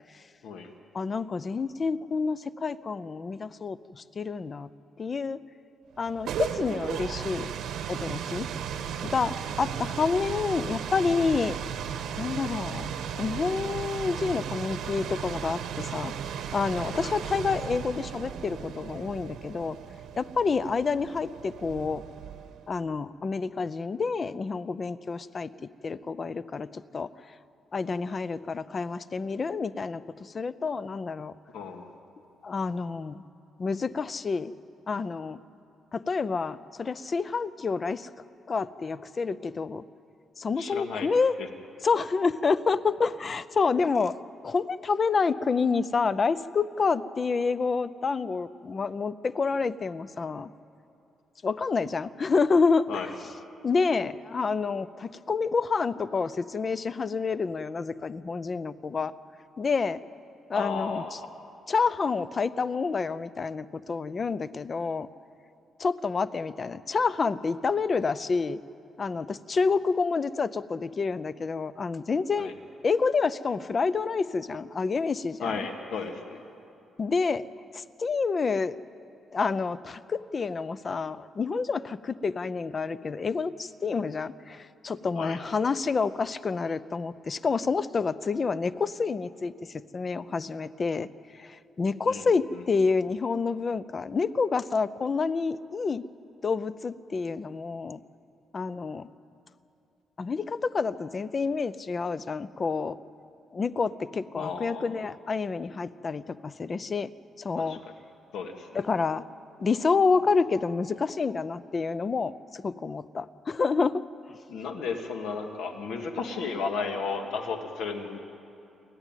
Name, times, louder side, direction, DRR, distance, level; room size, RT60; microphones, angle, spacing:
voice 1, 0.9-4.7 5.0-5.4 6.0-7.5 7.9-8.5 9.0-11.6 12.2-12.9 13.2-16.1 16.5-19.8 20.2-22.0 22.7-27.1 27.7-31.3 32.4-33.2 33.6-34.5 34.9-35.4 35.9-38.1 38.5-39.8 40.4-41.4 41.8-44.1 44.4-50.5 51.4-53.0 53.6-59.1 59.6-60.0 60.5-61.2 61.7-65.1 65.8-68.6 69.0-72.5 72.8-75.7 77.0-77.5 77.7-78.8 79.3-89.5 89.9-91.1 91.3-96.0 96.4-98.0 98.5-99.1 100.2-103.0 103.5-107.1 107.4-107.8 108.7-109.2 109.6-114.4, left 4 dB, 30° left, 16 dB, 0.5 m, -28 dB
sound 1, 6.0-22.7, right 8 dB, 85° right, 1.2 m, -36 dB
voice 2, 31.5-31.9 40.6-41.1 41.4-41.5 52.9-53.1 60.5-61.1 72.4-72.5 75.4-76.4 85.1-85.4 92.1-92.2 92.5-92.6 104.4-104.9 107.6-107.8 108.3-108.7 114.5-118.2, left 5 dB, 80° left, 4 dB, 2.1 m, -34 dB
29.0 x 12.0 x 9.1 m, 2.8 s
cardioid pair, 170°, 0 cm